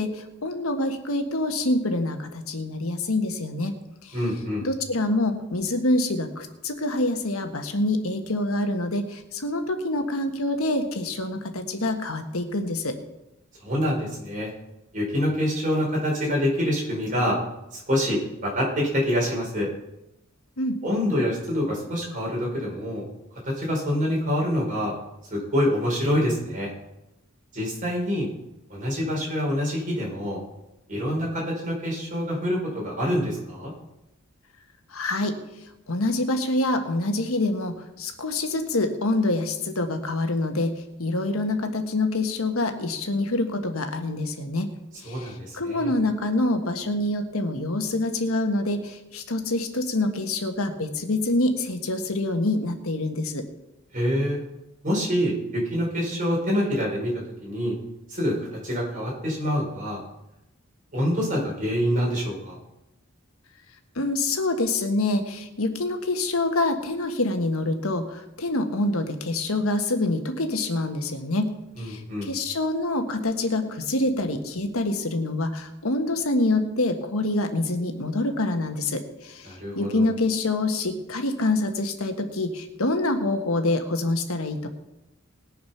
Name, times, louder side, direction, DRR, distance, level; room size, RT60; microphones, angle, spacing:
voice 1, 0.0-3.7 4.0-4.2 4.6-13.0 20.6-20.8 34.9-35.4 35.9-44.7 45.0-53.4 63.9-84.7, left 2 dB, 85° left, 6 dB, 1.5 m, -26 dB
voice 2, 4.1-4.6 13.6-14.5 14.9-17.4 17.7-19.7 20.8-23.0 23.4-24.9 25.3-26.7 27.5-28.3 28.7-30.4 30.9-33.7 45.0-45.9 53.9-54.4 54.8-57.1 57.4-57.7 58.1-60.0 60.9-62.5 71.8-72.3 79.4-80.1, equal, 40° right, -2 dB, 4.8 m, -26 dB
20.0 x 6.7 x 5.7 m, 0.93 s
head